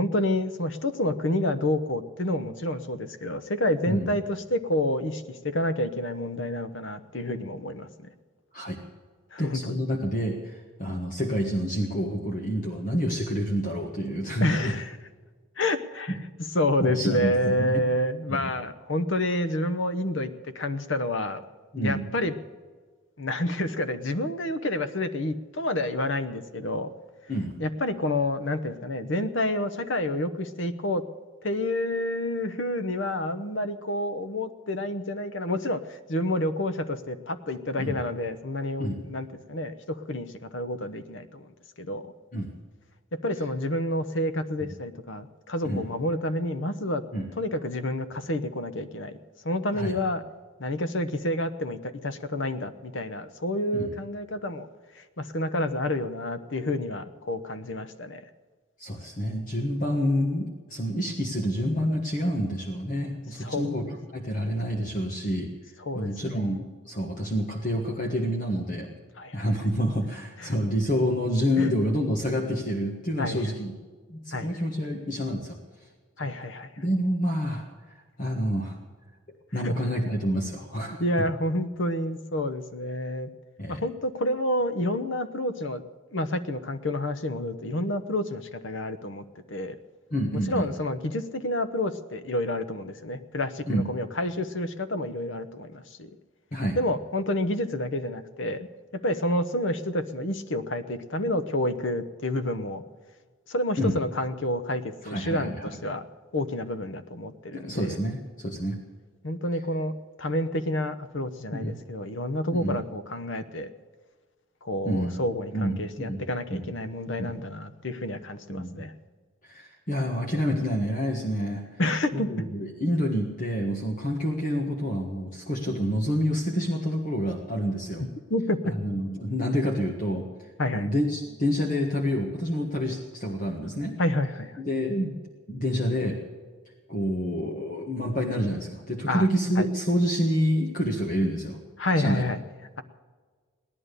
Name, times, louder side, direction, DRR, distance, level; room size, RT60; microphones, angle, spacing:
voice 1, 0.0-7.9 9.3-9.8 14.4-15.0 15.6-16.2 16.5-21.4 21.8-22.4 23.2-26.9 27.6-31.1 31.4-41.5 41.8-42.1 43.1-47.0 47.4-49.2 49.4-50.2 50.6-54.7 54.9-58.2 63.4-63.9 65.8-66.6 69.2-69.5 70.4-70.5 71.6-71.7 73.2-73.4 74.3-74.5 76.2-76.8 79.6-79.7 81.0-83.3 83.7-85.8 86.1-89.8 90.3-96.2 96.7-98.7 98.9-102.8 103.5-106.1 106.3-108.0 109.2-109.9 110.2-113.7 114.6-118.9 121.8-122.3 128.3-128.7 130.6-130.9 134.0-134.6 139.1-139.3 139.6-139.7 141.8-142.4, left 1 dB, 65° left, 11 dB, 1.0 m, -29 dB
voice 2, 9.4-14.7 16.1-16.2 16.8-17.8 18.3-18.5 21.7-22.1 27.3-27.5 37.8-38.0 38.8-39.0 42.3-42.5 44.6-44.7 45.6-45.8 47.1-47.3 49.7-49.9 53.7-53.9 58.8-63.8 64.1-65.5 65.9-68.9 69.3-73.7 74.1-75.6 76.8-77.7 78.2-78.8 79.5-81.0 83.6-83.8 90.1-90.7 93.7-93.9 96.5-96.8 103.8-104.0 105.0-105.7 107.5-108.8 111.5-111.8 112.5-112.8 114.8-115.1 115.5-116.2 116.5-116.6 117.2-117.3 118.5-118.8 119.4-121.8 122.1-128.0 128.6-133.9 134.6-135.2 135.5-136.2 136.9-141.6 142.0-142.3, equal, 40° left, 1 dB, 1.6 m, -28 dB
17.5 x 11.5 x 6.7 m, 1.5 s
head